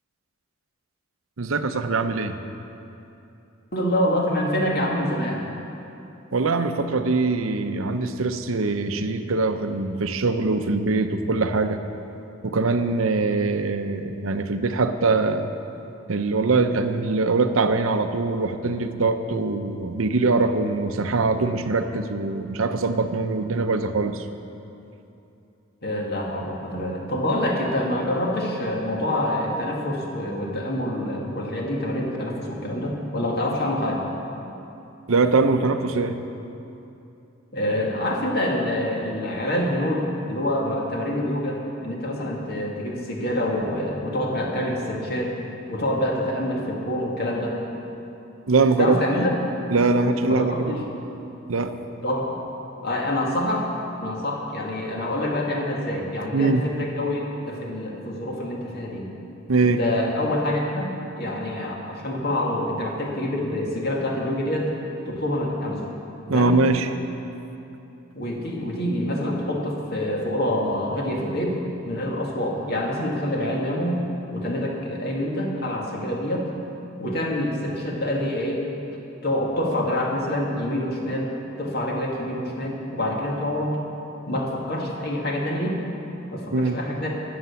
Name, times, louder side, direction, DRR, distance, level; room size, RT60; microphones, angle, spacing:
voice 1, 1.4-2.3 6.3-11.8 12.4-15.5 16.1-24.3 35.1-36.1 48.5-49.0 49.7-50.8 51.5-51.7 56.3-56.6 59.5-59.8 66.3-66.9 86.5-86.8, right 3 dB, 90° right, 8 dB, 0.8 m, -22 dB
voice 2, 3.7-5.5 25.8-34.0 37.5-45.3 45.7-47.6 48.8-49.3 50.3-50.8 52.0-52.4 52.8-53.7 54.0-59.1 59.6-60.9 61.1-64.7 65.1-65.9 66.3-66.5 68.1-71.6 71.9-74.0 74.3-76.5 77.0-78.7 79.2-81.3 81.6-83.8 84.3-85.8 86.3-87.1, left 1 dB, 50° left, -1 dB, 2.0 m, -26 dB
13.5 x 8.8 x 7.0 m, 2.8 s
head